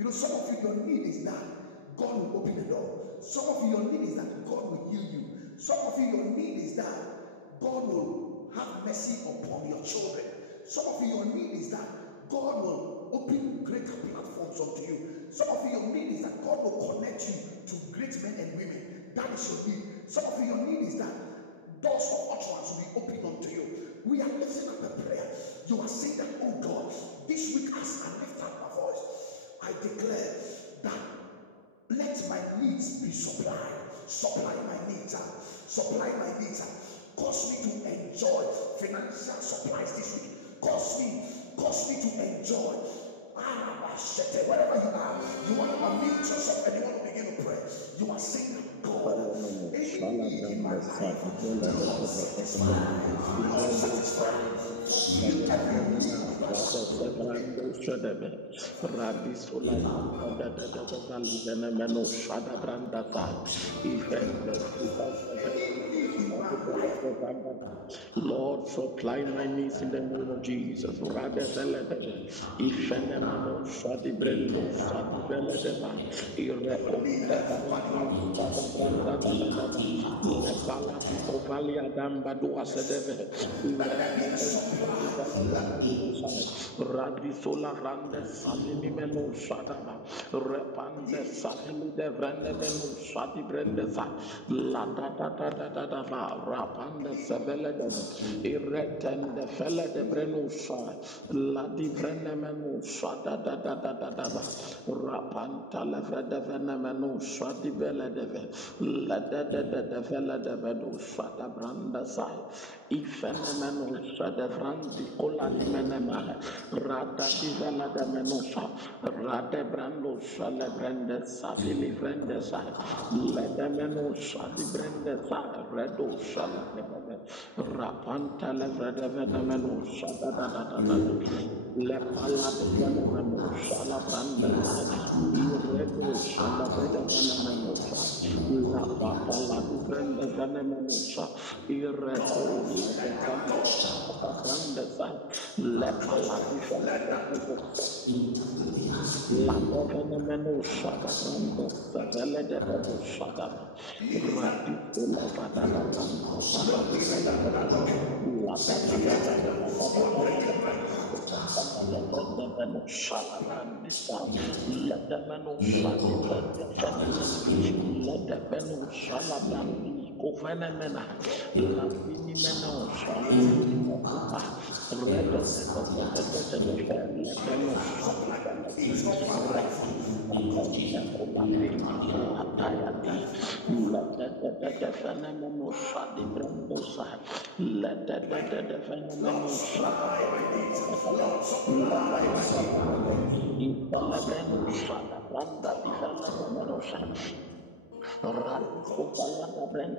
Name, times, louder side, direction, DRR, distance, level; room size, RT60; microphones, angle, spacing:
voice 1, 0.0-8.1 8.5-12.8 13.1-31.0 31.9-56.7 57.3-57.4 58.6-59.2 60.1-60.3 63.6-67.0 69.2-69.4 76.7-78.1 82.7-82.9 83.3-85.6 91.0-91.2 97.0-97.3 100.0-100.2 101.8-102.0 126.1-126.3 129.3-129.5 130.8-131.0 136.8-137.0 139.9-140.2 142.1-143.7 146.0-147.4 148.6-148.7 152.0-152.2 154.0-154.5 155.6-155.7 156.5-157.9 158.7-161.0 163.4-163.6 171.1-171.4 173.0-173.5 177.4-178.4 178.8-180.2 180.5-180.7 183.0-183.9 184.6-184.8 185.7-185.9 188.2-188.5 189.1-192.7 193.0-193.3 195.6-195.8 197.9-199.0, left 4 dB, 65° left, 3 dB, 0.9 m, -32 dB
voice 2, 49.0-52.8 53.3-54.8 55.2-66.0 66.3-131.4 131.7-134.8 135.3-143.7 144.0-147.9 149.3-157.7 158.2-160.6 161.1-174.0 174.3-178.8 179.3-180.0 180.3-191.3 191.7-193.2 193.6-197.3 198.0-199.9, right 1 dB, 5° right, 6 dB, 0.9 m, -34 dB
voice 3, 51.6-51.9 52.5-53.3 54.9-55.5 56.5-57.0 59.6-59.9 60.6-60.7 61.2-61.4 62.0-62.2 63.1-63.6 64.2-64.3 64.8-64.9 68.1-68.2 69.7-69.8 70.7-70.9 71.3-71.5 72.4-73.3 74.2-74.9 75.5-75.6 76.2-76.3 78.1-80.6 81.0-81.3 83.4-83.5 85.3-85.5 85.8-85.9 86.3-86.5 88.4-88.6 92.4-92.7 97.9-98.3 113.4-113.5 114.9-115.0 115.4-115.7 117.2-117.4 121.5-121.6 122.9-123.0 124.5-124.7 126.5-126.6 129.2-129.4 130.8-131.0 132.1-133.7 134.1-136.8 137.1-138.7 139.0-139.6 140.9-141.0 142.8-142.9 143.6-143.9 144.4-144.6 145.7-145.8 147.7-149.6 150.6-150.8 151.1-151.5 155.1-155.2 155.5-158.0 158.6-159.2 159.8-159.9 161.3-162.2 163.1-163.2 163.9-164.7 165.6-166.1 167.0-167.6 169.0-169.6 170.8-170.9 171.5-171.6 172.3-173.0 173.3-173.5 174.0-176.7 177.2-177.8 178.8-178.9 179.2-179.4 180.0-180.4 180.7-180.9 181.3-182.2 182.5-182.7 192.2-193.4 193.9-194.6 195.8-196.0 196.2-196.3 197.0-197.1 199.1-199.2, left 2 dB, 85° left, -3 dB, 2.4 m, -30 dB
17.0 x 11.5 x 3.5 m, 2.2 s
figure-of-eight pair, 90°, 0 cm